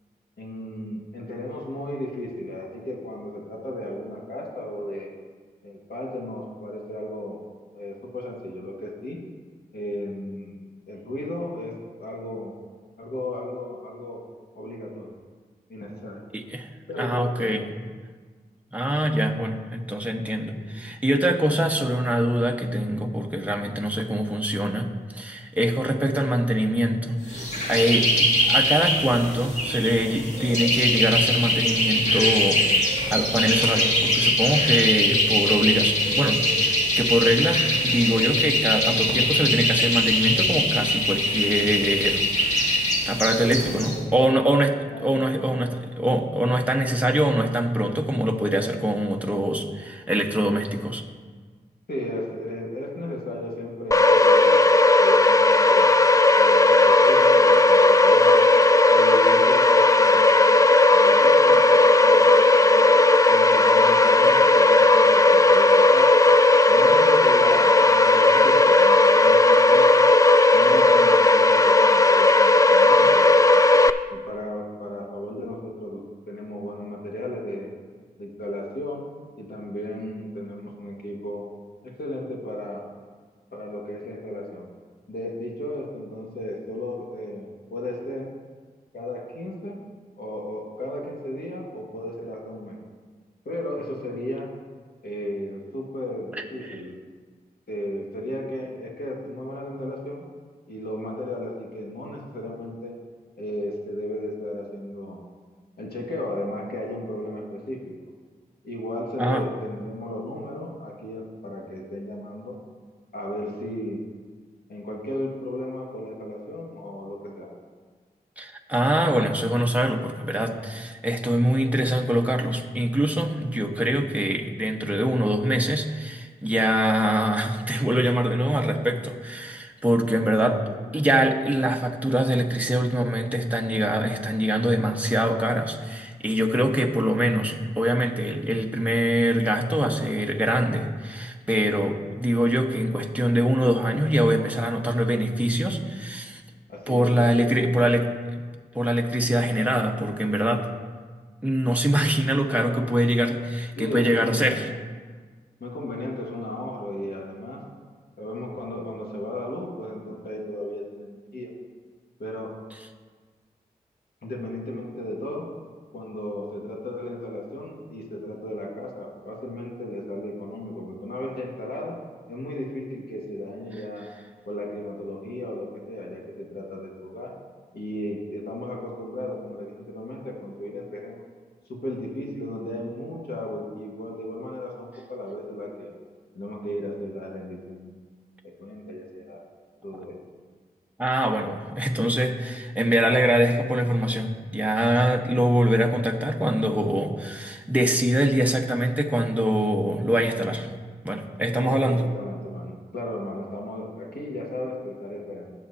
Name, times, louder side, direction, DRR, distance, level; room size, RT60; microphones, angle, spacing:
voice 1, 0.4-5.1 5.6-7.4 7.7-9.2 9.7-10.5 10.9-11.7 12.0-12.5 13.0-14.2 14.5-15.1 15.7-16.2 16.9-17.6 20.6-20.7 43.5-44.3 44.9-45.6 51.9-54.6 55.0-55.9 56.4-58.4 58.9-60.5 60.9-62.9 63.3-66.1 66.7-70.0 70.5-73.7 74.1-77.7 78.2-79.0 79.4-81.4 81.8-82.8 83.5-84.7 85.1-88.3 88.9-89.7 90.2-92.8 93.4-94.5 95.0-96.9 97.7-100.2 100.7-102.9 103.4-105.2 105.8-107.8 108.6-112.5 113.1-114.0 114.7-117.5 130.4-130.7 146.7-148.0 153.8-154.6 155.6-157.6 158.2-161.5 162.2-162.5 164.2-165.4 165.9-171.9 172.3-174.1 174.4-177.3 177.7-181.2 181.7-185.9 186.3-187.9 188.6-189.4 189.8-190.1 201.5-205.5, left 1 dB, 75° left, -2 dB, 1.8 m, -34 dB
voice 2, 16.3-16.7 17.0-17.6 18.7-42.2 42.5-51.0 96.3-96.4 109.2-109.4 118.4-130.6 130.9-146.4 146.9-148.1 148.7-150.7 151.4-154.7 191.0-200.7 201.0-202.0, equal, 10° right, 2 dB, 1.1 m, -24 dB
sound 1, 27.3-43.9, left 1 dB, 45° left, 2.2 m, -22 dB
sound 2, 53.9-73.9, left 2 dB, 20° left, 0.4 m, -16 dB
17.5 x 7.4 x 2.8 m, 1.5 s
cardioid pair, 45°, 17 cm